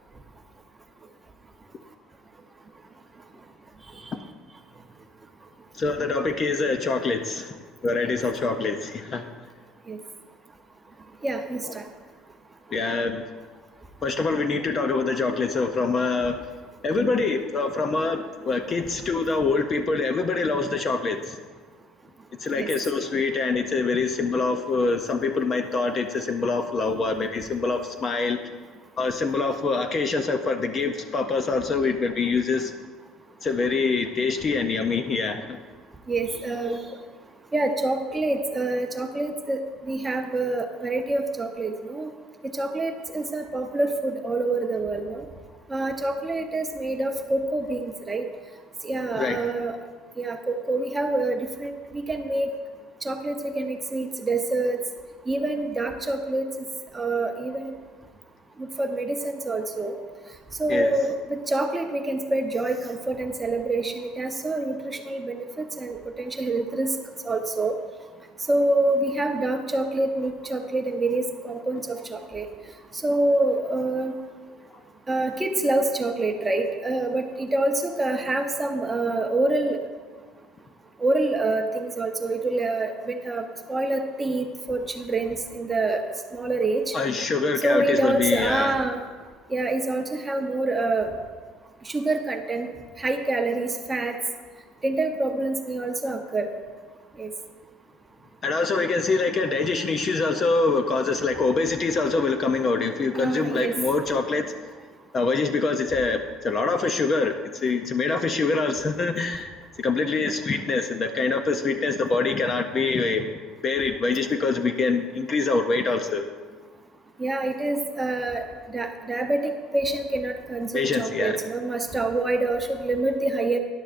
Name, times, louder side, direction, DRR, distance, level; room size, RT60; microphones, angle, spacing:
voice 1, 5.8-7.5 7.8-9.3 11.6-11.7 12.7-13.2 14.0-16.4 16.8-21.4 22.4-28.4 29.0-32.7 33.4-35.6 36.7-36.8 49.2-49.4 60.7-60.9 86.9-88.7 98.4-104.5 105.1-107.3 107.6-109.5 109.8-113.3 113.6-116.3 120.7-121.4, left 4 dB, 30° left, 7 dB, 0.5 m, -25 dB
voice 2, 11.2-11.8 22.6-22.7 36.1-36.8 37.5-42.1 42.6-45.2 45.7-48.3 48.8-49.8 50.2-52.5 53.0-54.8 55.3-56.5 56.9-57.8 58.8-59.9 60.6-66.9 67.2-67.7 68.5-72.5 73.0-74.1 75.1-79.8 81.0-86.0 86.3-86.9 87.6-89.0 89.5-91.1 91.9-92.7 93.0-94.1 94.8-96.5 97.2-97.3 103.1-103.7 117.2-118.4 118.7-123.6, right 2 dB, 15° right, 4 dB, 0.8 m, -26 dB
13.5 x 10.5 x 2.5 m, 1.5 s
cardioid pair, 145°, 0 cm